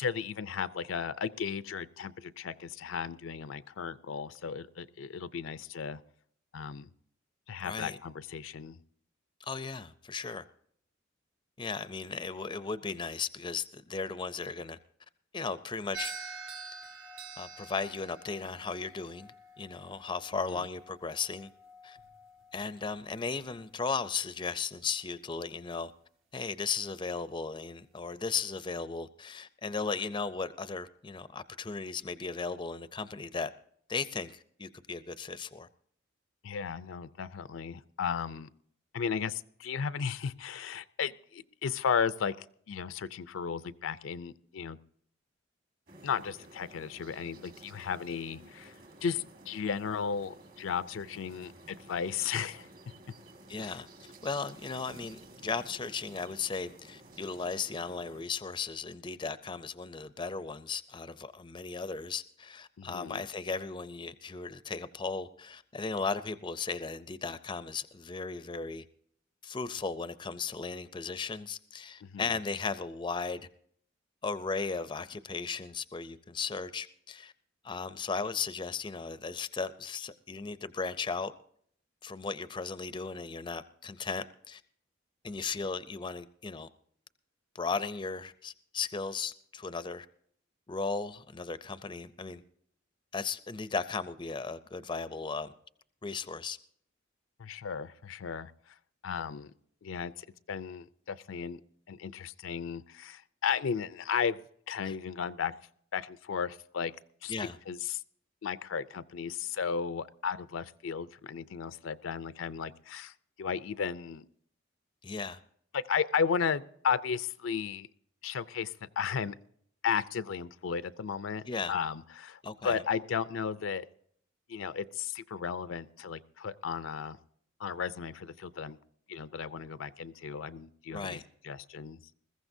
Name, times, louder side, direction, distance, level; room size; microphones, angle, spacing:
voice 1, 0.0-6.0 6.5-6.9 7.5-8.8 36.4-38.5 38.9-42.4 42.7-44.8 46.0-48.7 49.0-52.7 53.6-53.7 62.8-63.2 72.0-72.4 97.4-98.5 99.0-99.5 99.8-101.6 101.9-104.4 104.7-105.5 105.9-106.9 107.2-107.3 107.7-108.0 108.4-113.1 113.4-114.2 115.7-117.9 118.2-119.3 119.8-121.4 121.7-123.9 124.5-127.2 127.6-128.8 129.1-131.2 131.4-132.0, left 6 dB, 80° left, 0.4 m, -34 dB
voice 2, 7.6-8.0 9.4-10.4 11.6-14.8 15.3-16.1 17.4-19.3 19.6-21.5 21.8-22.0 22.5-25.9 26.3-33.5 33.9-35.7 53.5-53.9 54.2-68.8 69.4-73.5 74.2-77.3 77.6-81.3 82.0-84.6 85.2-86.7 87.5-90.1 90.7-92.4 93.1-95.5 96.0-96.6 104.8-105.0 107.3-107.6 115.0-115.4 121.5-121.7 122.4-122.8 130.9-131.2, left 4 dB, 25° left, 0.4 m, -36 dB
sound 1, 15.9-24.3, right 4 dB, 90° right, 2.0 m, -47 dB
Wind Through Hedge, 45.9-58.2, right 1 dB, 45° right, 1.7 m, -53 dB
21.0 x 14.5 x 2.7 m
head